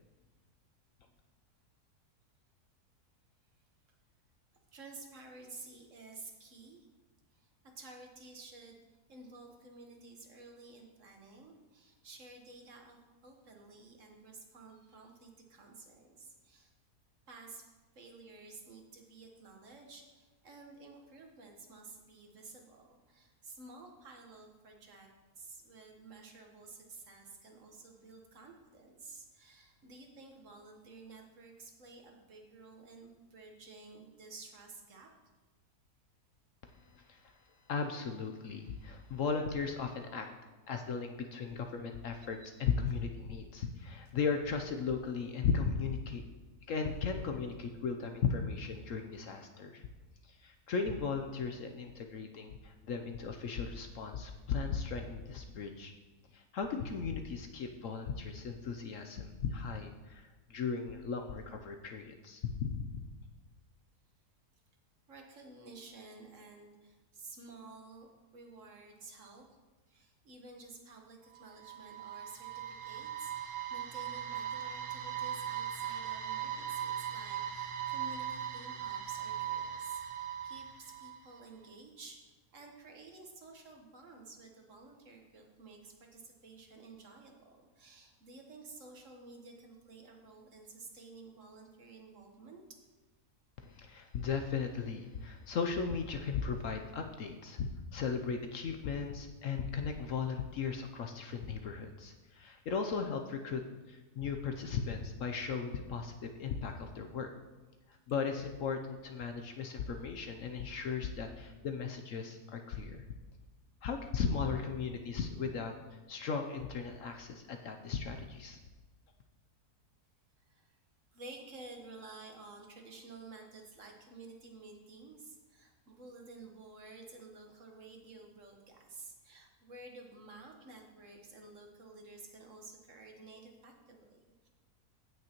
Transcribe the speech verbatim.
Transparency is key. Authorities should involve communities early in planning, share data openly, and respond promptly to concerns. Past failures need to be acknowledged, and improvements must be visible. Small pilot projects with measurable success can also build confidence. Do you think volunteer networks play a big role in bridging this trust gap? Absolutely. Volunteers often act as the link between government efforts and community needs. They are trusted locally and communicate and can communicate real-time information during disasters. Training volunteers and integrating them into official response plans strengthen this bridge. How can communities keep volunteers' enthusiasm high during long recovery periods? Recognition and small rewards help. Even just public acknowledgement or certificates, maintaining regular activities outside of emergencies like community cleanups or drills keeps people engaged, and creating social bonds with the volunteer group makes participation enjoyable. Do you think social media can play a role in sustaining volunteer involvement? Definitely. Social media can provide updates, celebrate achievements, and connect volunteers across different neighborhoods. It also helps recruit new participants by showing the positive impact of their work. But it's important to manage misinformation and ensures that the messages are clear. How can smaller communities without strong internet access adapt these strategies? They could rely on traditional methods like community meetings, bulletin boards, and local radio broadcasts. Word of mouth networks and local leaders can also coordinate effectively.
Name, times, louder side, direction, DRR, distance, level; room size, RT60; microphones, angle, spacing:
voice 1, 4.7-6.9 7.3-7.5 7.7-8.8 9.1-16.7 17.3-17.6 17.9-25.1 25.4-35.1 38.9-39.0 42.3-42.5 49.4-49.5 65.1-69.5 69.9-80.0 80.4-92.8 120.4-120.8 121.1-134.5, right 3 dB, 55° right, 2 dB, 1.4 m, -52 dB
voice 2, 36.9-37.3 37.7-40.3 40.7-46.2 46.7-49.9 50.2-55.9 56.3-63.0 93.6-103.6 103.9-107.3 108.1-113.0 113.8-115.7 116.1-118.6, left 5 dB, 65° left, 4 dB, 0.9 m, -36 dB
Dramatic Tension, 71.4-81.4, right 10 dB, 85° right, 1.3 m, -39 dB
16.0 x 6.2 x 2.9 m, 1.2 s
omnidirectional pair, 1.7 m